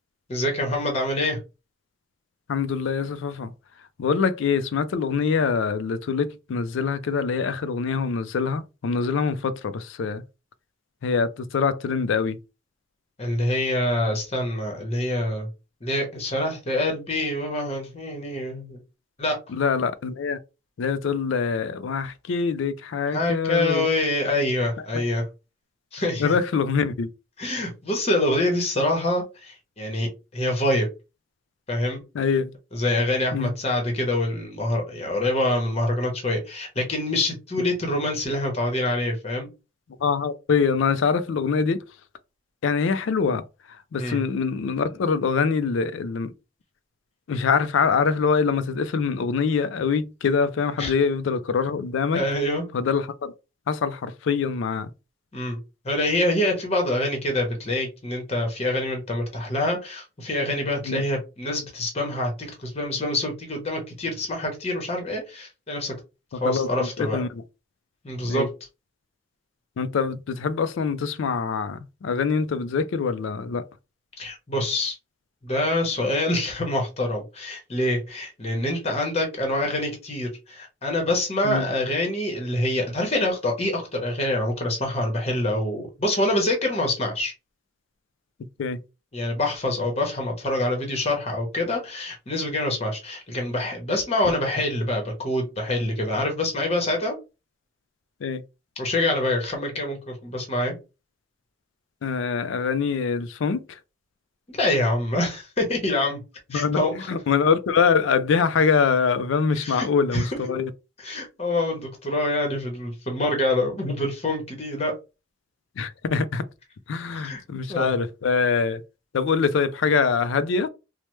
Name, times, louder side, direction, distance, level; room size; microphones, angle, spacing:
voice 1, 0.3-1.4 13.2-15.5 15.8-18.8 19.2-19.4 23.1-25.2 25.9-26.3 27.4-30.9 31.7-32.0 32.7-39.5 44.0-44.2 50.8-50.9 52.1-52.6 55.3-55.6 55.8-65.9 66.3-67.2 68.0-68.5 74.2-74.9 75.4-87.3 89.1-97.2 98.8-100.7 104.5-106.2 106.5-106.9 109.6-109.9 110.1-110.3 111.0-114.9 117.1-117.4 117.7-117.9, left 1 dB, 30° left, 0.8 m, -26 dB
voice 2, 2.5-3.5 4.0-10.2 11.0-12.4 19.5-20.4 20.8-23.9 24.9-25.0 26.2-27.1 32.1-32.5 33.3-33.5 40.0-41.8 42.6-46.3 47.3-52.2 52.7-53.3 53.7-54.9 60.8-61.0 66.3-67.4 68.2-68.5 69.8-73.6 81.4-81.7 88.6-88.8 98.2-98.4 102.0-103.8 106.5-110.7 115.8-116.5 116.9-118.8 119.1-120.7, left 5 dB, 70° left, 0.3 m, -24 dB
3.1 x 2.1 x 3.0 m
head